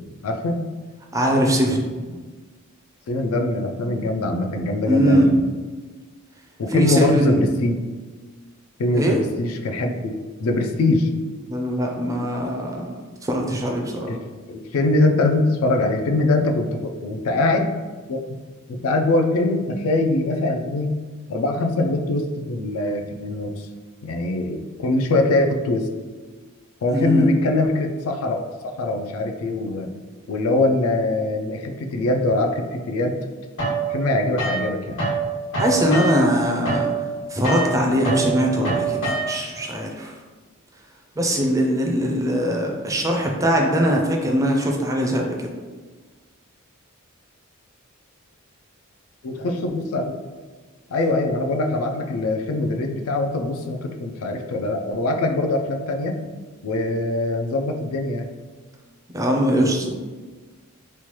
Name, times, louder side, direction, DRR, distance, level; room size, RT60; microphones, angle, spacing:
voice 1, 0.2-0.6 3.1-5.5 6.6-7.8 8.8-10.1 10.4-11.1 14.1-14.2 14.5-17.7 18.1-18.2 18.7-20.9 21.3-23.5 24.0-25.9 26.8-29.9 30.3-33.2 33.8-35.0 49.2-50.1 50.9-56.2 56.6-58.3, left 2 dB, 80° left, 4 dB, 0.4 m, -22 dB
voice 2, 1.1-1.9 4.9-5.3 6.7-7.4 8.9-9.2 11.5-14.1 26.9-27.3 35.6-36.9 37.3-39.0 39.3-40.1 41.2-45.5 59.1-60.0, equal, 15° right, 0 dB, 0.3 m, -21 dB
sound 1, 33.6-35.2 35.5-39.6, right 3 dB, 65° left, 1.2 m, -25 dB
3.1 x 2.2 x 2.9 m, 1.4 s
head